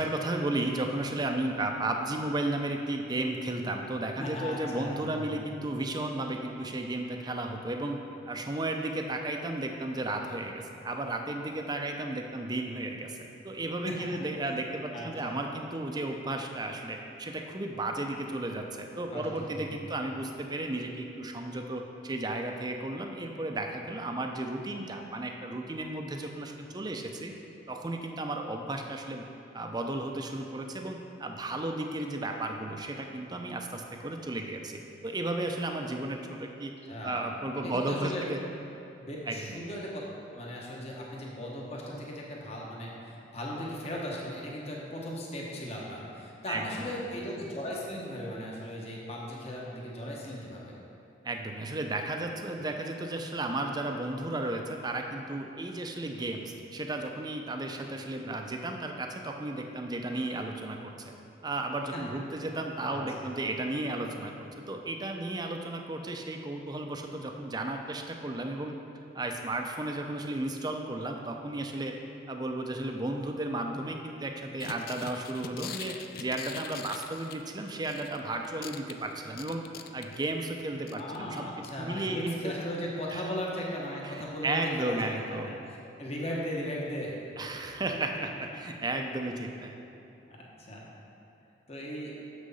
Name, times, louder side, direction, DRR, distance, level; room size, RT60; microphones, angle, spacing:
voice 1, 0.0-8.0 8.3-13.2 13.4-27.3 27.7-29.3 29.5-36.7 37.0-38.4 39.3-39.6 46.5-46.9 51.2-61.1 61.4-64.3 64.7-68.7 69.1-71.9 72.3-79.6 79.9-81.4 81.8-82.5 83.1-83.2 84.0-85.5 87.4-89.8, right 2 dB, 20° right, 3 dB, 0.5 m, -34 dB
voice 2, 4.2-5.4 13.9-14.6 14.9-15.4 19.1-19.7 36.8-37.3 37.6-38.2 39.0-40.0 40.3-50.7 61.9-62.2 62.9-63.0 80.9-87.1 90.3-90.9 91.7-92.1, equal, 35° left, -3 dB, 1.1 m, -37 dB
sound 1, 74.6-78.2 78.4-80.4 80.9-81.2 81.6-81.7 82.0-82.1, left 7 dB, 50° left, 0.4 m, -42 dB
7.2 x 6.4 x 5.5 m, 2.8 s
head